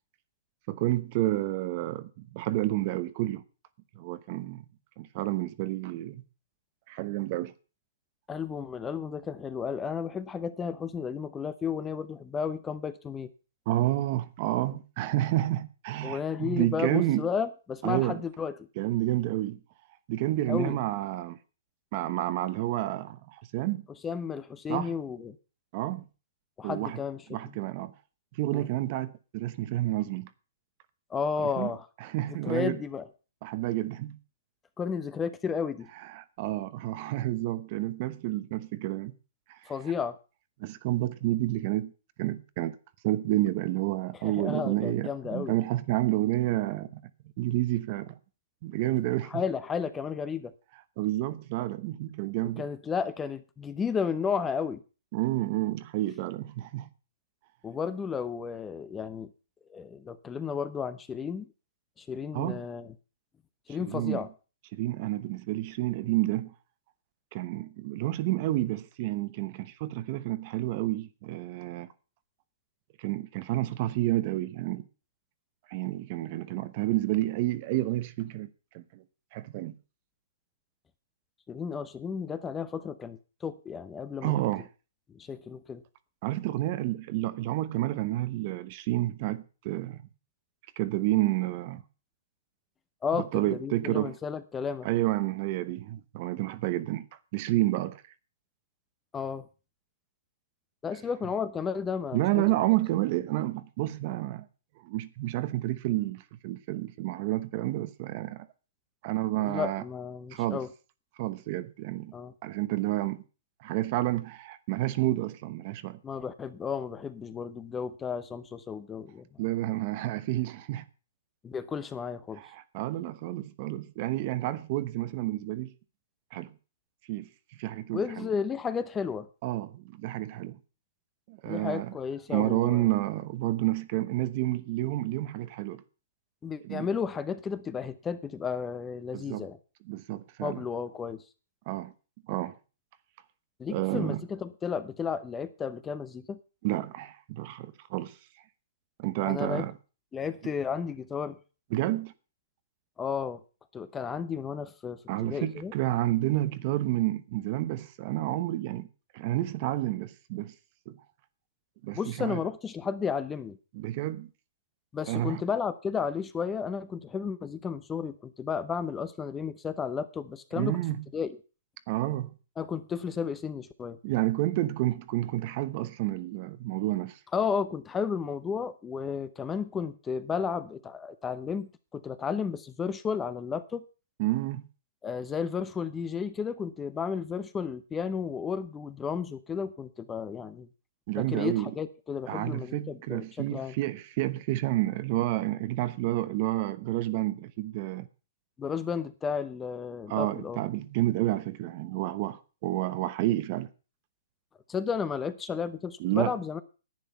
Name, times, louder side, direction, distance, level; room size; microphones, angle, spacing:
voice 1, 0.7-3.4 3.9-4.7 5.0-6.2 6.9-7.5 13.7-17.3 17.8-18.2 18.8-19.6 20.1-21.4 21.9-23.8 24.7-24.9 25.7-26.0 26.6-27.0 27.3-27.9 28.3-30.3 31.4-31.7 32.0-32.8 33.4-34.2 36.0-39.1 39.5-39.6 40.6-41.9 42.2-42.8 43.0-47.1 47.4-48.2 48.6-49.4 51.0-52.7 55.1-56.9 62.3-62.6 63.8-64.3 64.7-66.5 67.3-71.9 73.0-74.9 75.7-79.0 79.3-79.7 84.2-84.7 86.2-90.0 90.8-91.8 93.1-94.2 94.8-97.1 97.3-98.0 102.1-104.5 104.8-108.5 109.0-109.8 110.3-110.6 111.2-112.1 112.4-113.2 113.6-116.0 119.4-120.8 122.4-125.7 126.3-126.5 127.1-127.3 127.6-128.3 129.4-130.6 131.3-132.0 132.3-135.8 136.6-136.9 139.1-139.5 139.8-140.6 141.7-141.9 142.3-142.6 143.7-144.2 146.6-148.2 149.0-149.7 151.7-152.1 155.1-158.9 159.1-160.5 160.9-161.0 161.8-162.4 163.7-164.3 165.1-165.4 170.6-171.0 171.9-172.3 174.0-177.2 184.2-184.6 191.1-191.7 192.3-198.1 200.1-203.7 206.0-206.3, right 16 dB, 40° right, 1.0 m, -30 dB
voice 2, 8.3-13.3 16.0-18.6 20.5-20.8 24.0-25.4 26.6-27.6 28.5-28.7 31.1-31.9 32.3-33.0 34.8-35.9 39.7-40.1 44.2-45.6 49.3-50.5 52.6-54.8 57.6-59.3 59.7-61.5 62.0-62.9 63.7-64.3 81.5-84.3 85.1-85.8 93.0-94.9 99.1-99.4 100.8-102.4 109.4-110.7 112.1-112.3 116.0-119.3 121.4-122.4 127.9-129.3 131.5-132.9 136.4-139.6 140.4-141.2 143.6-146.4 149.2-149.7 150.1-151.4 153.0-153.4 153.7-155.7 161.9-163.6 164.9-170.8 171.1-171.4 172.6-174.0 177.3-183.8 185.0-190.7 191.2-193.7 198.6-200.6 204.7-206.6, left 6 dB, 15° left, 0.8 m, -33 dB
10.5 x 9.3 x 5.5 m
hypercardioid pair, 145°, 0 cm